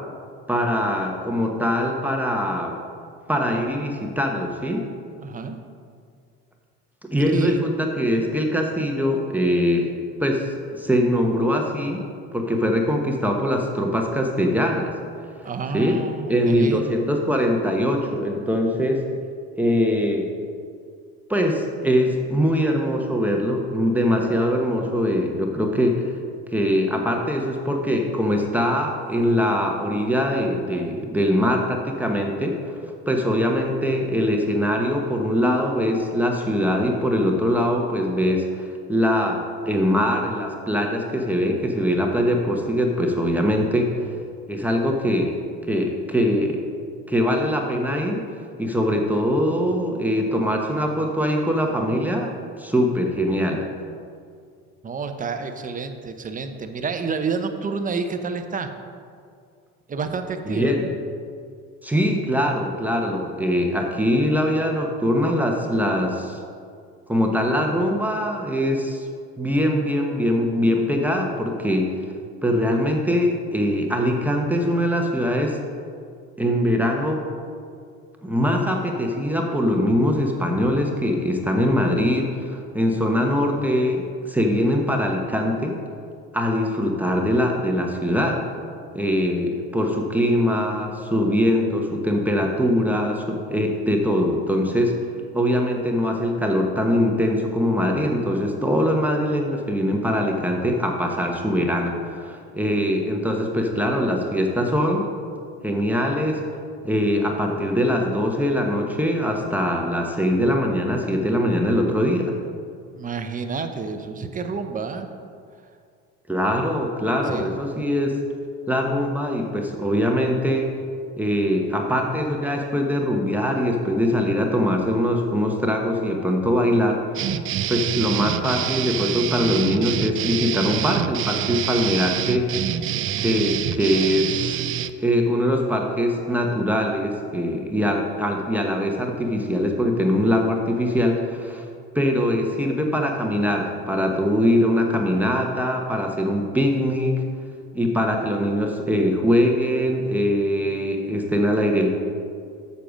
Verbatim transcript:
para, como tal, para, para ir y visitarlo, ¿sí? Ajá. Y él resulta que es que el castillo, eh, pues, se nombró así porque fue reconquistado por las tropas castellanas, ajá, ¿sí? En mil doscientos cuarenta y ocho. Entonces, eh, pues, es muy hermoso verlo, demasiado hermoso. Eh, yo creo que, que, aparte de eso, es porque como está en la orilla de, de, del mar prácticamente, pues obviamente el escenario, por un lado ves la ciudad y por el otro lado pues ves la, el mar, las playas que se ven, que se ve la playa de Postiguet, pues obviamente es algo que, que, que, que vale la pena ir, y sobre todo eh, tomarse una foto ahí con la familia, súper genial. No, está excelente, excelente. Mira, ¿y la vida nocturna ahí qué tal está? Es bastante activa. Bien. Sí, claro, claro. Eh, aquí la vida nocturna, las, las, como tal la rumba es bien, bien, bien, bien pegada, porque pues realmente eh, Alicante es una de las ciudades en verano más apetecida por los mismos españoles que están en Madrid, en zona norte, se vienen para Alicante a disfrutar de la, de la ciudad. Eh, por su clima, su viento, su temperatura, su, eh, de todo. Entonces, obviamente no hace el calor tan intenso como Madrid, entonces todos los madrileños se vienen para Alicante a pasar su verano. Eh, entonces, pues claro, las fiestas son geniales. Eh, a partir de las doce de la noche hasta las seis de la mañana, siete de la mañana del otro día. Imagínate, eso sí que rumba, ¿eh? Claro, claro, sí. Eso sí es la rumba. Y pues obviamente eh, aparte de eso, ya después de rumbear y después de salir a tomarse unos, unos tragos y de pronto bailar, pues lo más fácil de pronto para los niños es visitar un parque, el Parque Palmeral, que, que, que es eh, uno de los parques naturales eh, y, a, a, y a la vez artificiales, porque tiene un lago artificial, pero eh, sirve para caminar, para tú ir a una caminata, para hacer un picnic y para que los niños eh, jueguen, eh, estén al aire,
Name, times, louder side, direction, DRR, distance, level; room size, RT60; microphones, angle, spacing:
voice 1, 0.5-2.7 3.3-4.8 7.1-9.9 10.2-10.4 10.7-12.0 12.3-14.9 15.7-19.0 19.6-20.3 21.3-26.1 26.5-32.6 33.1-44.1 44.5-45.3 45.7-46.6 47.1-48.2 48.6-52.3 52.6-53.6 60.5-60.9 61.8-66.4 67.1-69.1 69.4-71.9 72.4-75.6 76.4-77.2 78.2-85.8 86.3-88.4 88.9-94.9 95.3-105.1 105.6-106.4 106.8-112.3 116.3-118.1 118.7-120.7 121.1-127.0 127.7-132.5 133.2-134.6 135.0-141.6 141.9-147.2 147.7-151.9, equal, 5° right, 1 dB, 1.0 m, -22 dB
voice 2, 5.2-5.6 7.3-7.6 15.4-16.8 54.8-58.7 59.9-60.8 84.7-84.8 113.0-115.1 117.3-117.5, right 4 dB, 25° right, 7 dB, 0.8 m, -29 dB
sound 1, 127.1-134.9, right 10 dB, 45° right, 0.4 m, -26 dB
7.5 x 6.8 x 5.1 m, 2.2 s
supercardioid pair, 85°, 30 cm